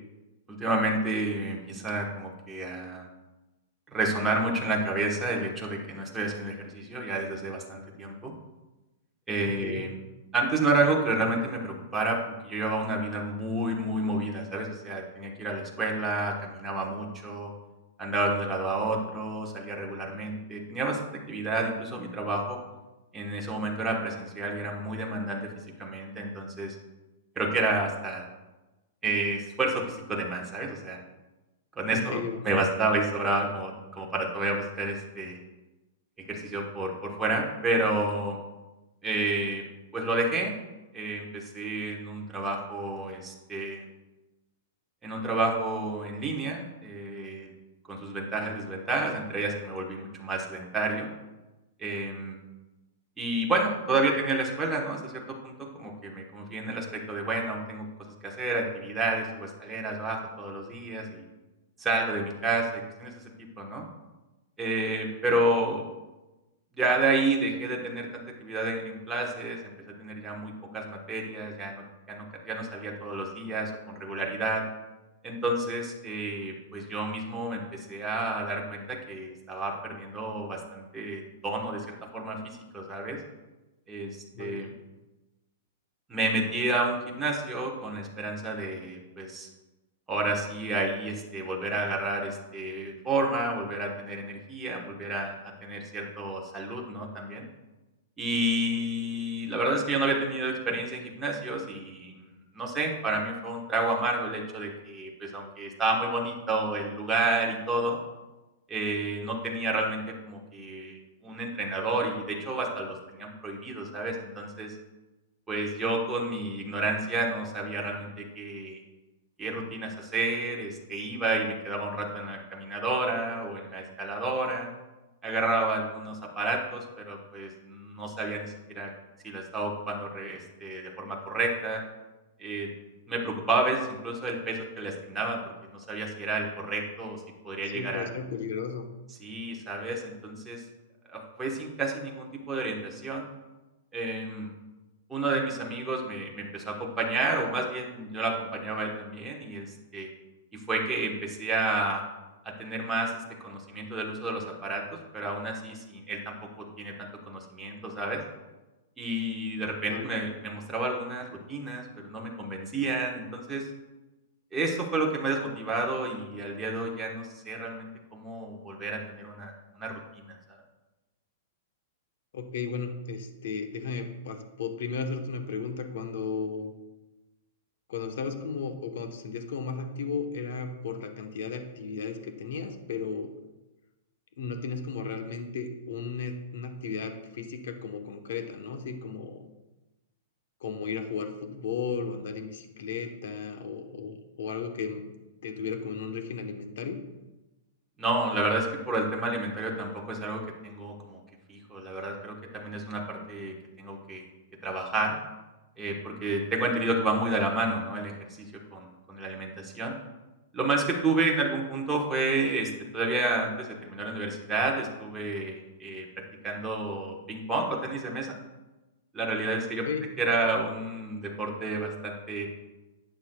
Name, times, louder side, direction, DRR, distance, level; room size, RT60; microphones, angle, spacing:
voice 1, 0.5-3.1 3.9-8.3 9.3-9.9 10.3-12.2 12.4-17.5 18.0-21.0 21.3-22.6 23.1-25.5 25.8-26.8 27.4-28.2 29.0-31.0 31.8-35.4 36.3-38.4 39.0-39.6 39.9-40.6 40.9-43.8 45.0-47.5 47.9-51.1 51.8-52.4 53.2-61.2 61.8-63.2 63.6-63.9 64.6-65.8 66.7-69.6 70.0-74.6 75.2-82.4 82.7-83.2 83.9-84.7 86.1-89.5 90.1-97.4 98.2-108.0 108.7-114.7 115.5-118.8 119.4-124.7 125.2-128.9 129.2-131.8 132.4-132.7 133.1-138.1 139.2-140.6 141.1-143.3 143.9-144.5 145.1-150.1 150.5-152.0 152.4-153.1 153.4-158.2 159.0-163.6 164.5-170.3 198.0-201.2 201.5-204.2 204.6-205.2 205.8-208.1 208.7-209.9 210.5-216.1 216.4-218.3 219.1-219.9 220.2-222.5, right 2 dB, 10° right, -2 dB, 1.2 m, -30 dB
voice 2, 9.4-9.8 31.9-32.4 84.3-84.7 137.7-138.9 159.9-160.1 172.3-176.7 177.9-183.3 184.4-189.4 190.6-195.0 195.4-197.0 219.8-220.1, left 5 dB, 70° left, 6 dB, 0.9 m, -35 dB
11.5 x 7.9 x 2.3 m, 1.1 s
supercardioid pair, 170°, 0 cm